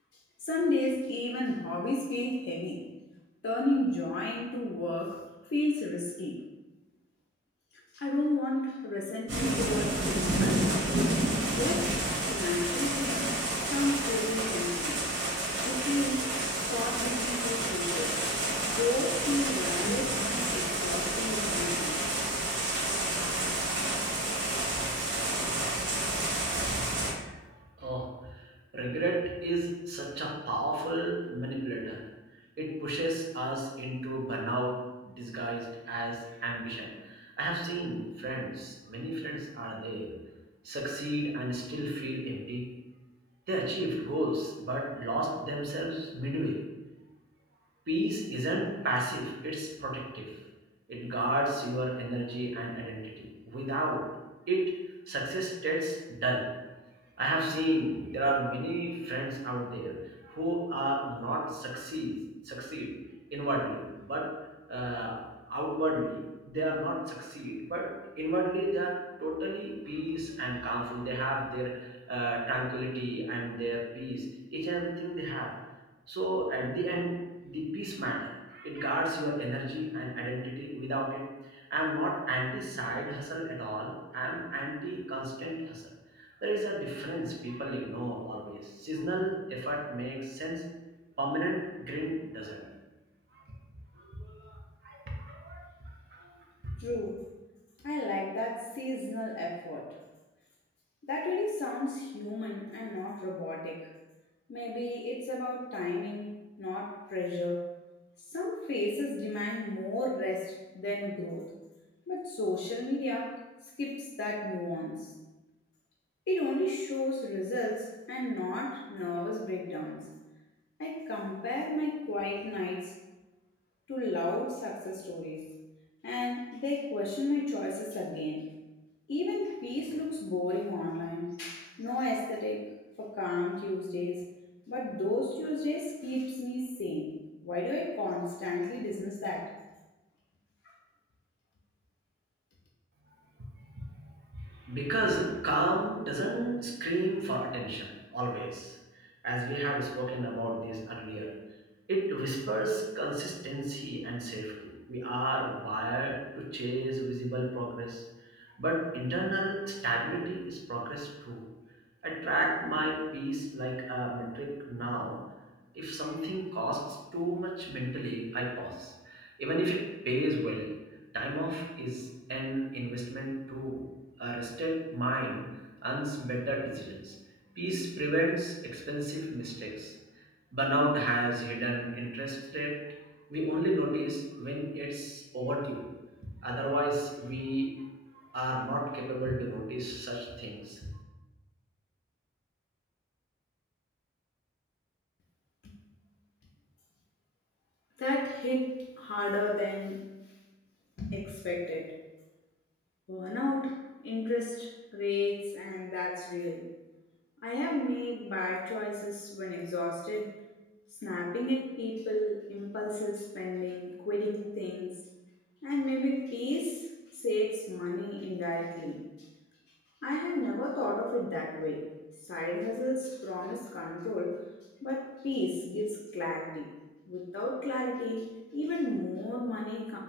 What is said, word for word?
Some days, even hobbies feel heavy. Turning joy into work feels risky. I don't want resentment towards this friend. Both financial sounds very tempting. Cooking, thought making for future. Both feel valid and exhausting at times. Oh, regret is such a powerful manipulator. It pushes us into burnout disguised as ambition. I have seen friends, many friends are there, succeed and still feel empty. They achieved goals but lost themselves midway. Peace isn't passive, it's protective. It guards your energy and identity. Without it, success gets dull. I have seen there are many friends out there who are not succeed succeed inwardly, but uh, outwardly they are not succeed, but inwardly they are totally peace and calmful. They have their uh, tranquility and their peace, each and everything they have. So at the end, the peace matter. It guards your energy and identity. Without it, I am not anti side hustle at all. I am anti constant hustle. There is a difference people ignore always. Seasonal effort makes sense, permanent grind doesn't. True. I like that seasonal effort. That really sounds human and not robotic. Maybe it's about timing, not pressure. Some phases demand more rest than growth, but social media skips that nuance. It only shows results and not nervous breakdowns. I compare my quiet nights to loud success stories, and they question my choices again. Even peace looks boring online. No aesthetic for calm Tuesdays, but those Tuesdays keeps me sane. Why do I constantly dismiss that? Because calm doesn't scream for attention always. As we have spoken about this earlier, it whispers consistency and safety. We are wired to chase visible progress, but internal stability is progress too. I track my peace like a metric now. If something costs too much mentally, I pause. Even if it pays well, time off is an investment too. A rested mind earns better decisions. Peace prevents expensive mistakes. Burnout has hidden interest rate. We only notice when it's overdue. Otherwise, we are not capable to notice such things. That hit harder than expected. Burnout, interest rates, and that's real. I have made bad choices when exhausted, snapping at people, impulsive spending, quitting things, and maybe peace saves money indirectly. I had never thought of it that way. Side hustles promise control, but peace gives clarity. Without clarity, even more money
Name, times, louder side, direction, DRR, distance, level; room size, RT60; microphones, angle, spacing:
voice 1, 0.4-2.9 3.4-6.4 7.9-10.9 11.5-12.0 12.3-13.3 13.6-15.0 15.6-16.3 16.7-18.2 18.7-22.1 96.8-97.2 97.8-100.0 101.1-103.9 104.5-107.6 108.3-111.5 112.1-113.4 113.8-115.1 116.3-120.1 120.8-122.9 123.9-125.5 126.0-128.5 129.1-132.7 133.0-134.3 134.7-139.5 140.6-140.7 195.6-195.7 198.0-200.0 201.0-201.9 203.1-206.7 207.4-210.3 211.0-214.9 215.6-216.9 217.1-219.3 220.0-221.9 222.2-224.4 224.8-226.7 227.1-228.3 228.5-230.0, left 2 dB, 70° left, -2 dB, 0.3 m, -33 dB
sound 1, 9.3-27.1, right 1 dB, 90° right, 0.8 m, -30 dB
voice 2, 27.8-28.5 28.7-32.0 32.6-34.7 35.0-40.2 40.6-42.7 43.5-46.6 47.9-50.4 50.9-54.0 54.5-54.7 55.1-56.5 57.2-62.2 62.4-62.9 63.3-64.3 64.7-65.2 65.5-67.9 68.2-74.3 74.5-75.5 76.1-77.1 77.4-85.8 86.2-90.6 91.2-92.7 94.0-95.6 96.1-96.7 143.6-148.8 149.2-151.3 151.9-158.0 158.3-161.4 162.0-165.2 165.7-170.7 171.1-173.8 174.2-175.5 175.8-177.2 177.6-179.9 180.5-182.8 183.3-185.8 186.4-187.9 188.1-190.8, right 1 dB, 55° right, 0 dB, 0.5 m, -33 dB
2.5 x 2.4 x 2.9 m, 1.1 s
head